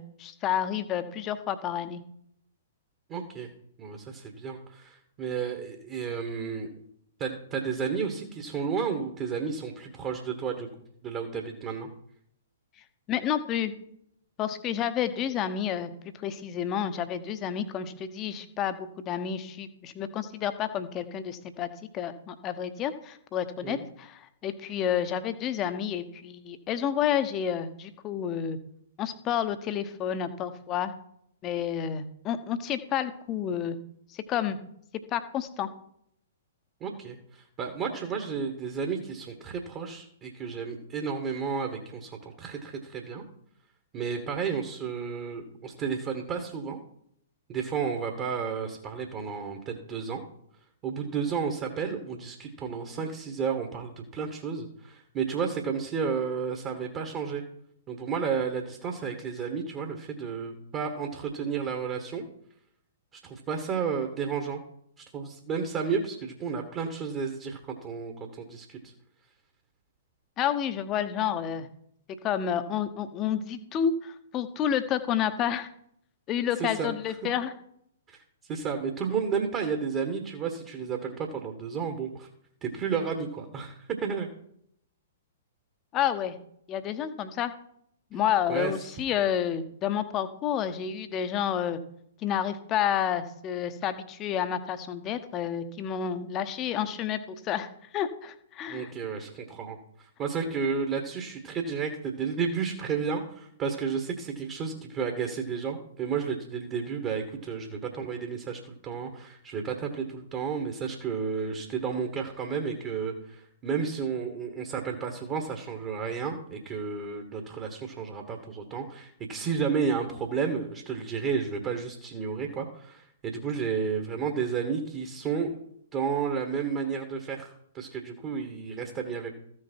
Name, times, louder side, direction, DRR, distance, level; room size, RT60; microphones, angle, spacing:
voice 1, 0.0-2.0 13.1-13.7 14.4-21.7 21.9-28.6 29.0-30.9 31.4-33.8 34.1-34.6 35.1-35.7 70.4-71.7 72.2-75.7 76.3-77.5 85.9-86.4 86.7-87.5 88.1-91.8 92.2-97.2 97.4-98.9, left 9 dB, 25° left, 10 dB, 1.0 m, -30 dB
voice 2, 3.1-3.5 3.8-6.7 7.2-10.7 11.0-11.9 23.6-23.9 36.8-43.2 43.9-46.8 47.5-50.2 50.8-57.4 57.9-62.2 63.1-64.6 65.0-68.8 76.6-76.9 78.1-78.2 78.5-82.3 82.6-84.3 88.5-88.7 98.7-125.6 125.9-129.3, right 6 dB, 25° right, 4 dB, 1.5 m, -32 dB
14.5 x 6.5 x 4.5 m, 0.71 s
figure-of-eight pair, 115°, 0 cm